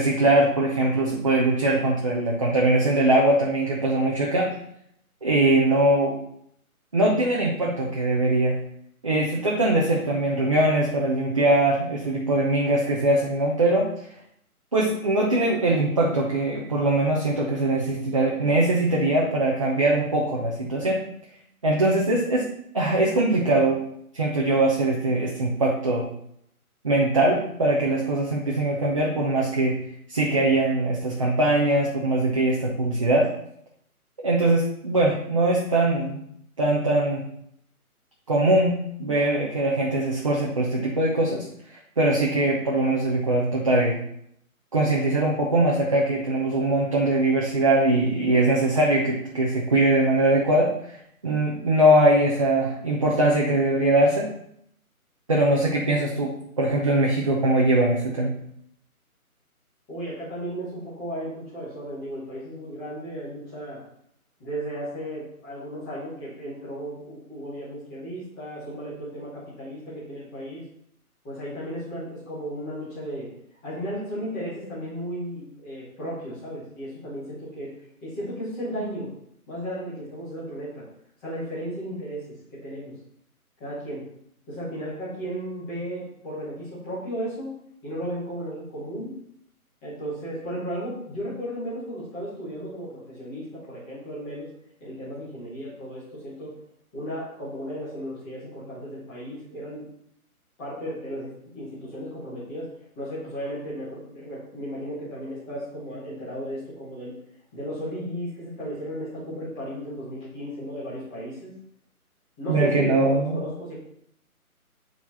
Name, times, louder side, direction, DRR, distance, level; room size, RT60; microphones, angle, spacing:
voice 1, 0.0-4.5 5.2-6.1 6.9-8.6 9.0-13.9 14.7-21.0 21.6-22.4 22.7-23.8 24.1-26.1 26.8-29.7 30.1-33.3 34.2-36.2 36.6-37.2 38.3-41.5 41.7-44.0 44.7-51.0 51.2-54.3 55.3-58.3 112.5-113.4, right 1 dB, 20° right, -3 dB, 0.8 m, -22 dB
voice 2, 59.9-63.8 64.4-70.6 71.2-73.3 73.6-77.7 78.0-79.1 79.5-80.8 81.2-82.2 82.5-82.9 83.6-84.0 84.5-87.5 87.8-89.2 89.8-94.5 94.8-96.5 96.9-99.8 100.6-102.7 103.0-107.1 107.5-111.5 112.4-113.8, equal, 5° left, -10 dB, 0.9 m, -34 dB
9.0 x 4.6 x 5.5 m, 0.72 s
hypercardioid pair, 165°, 44 cm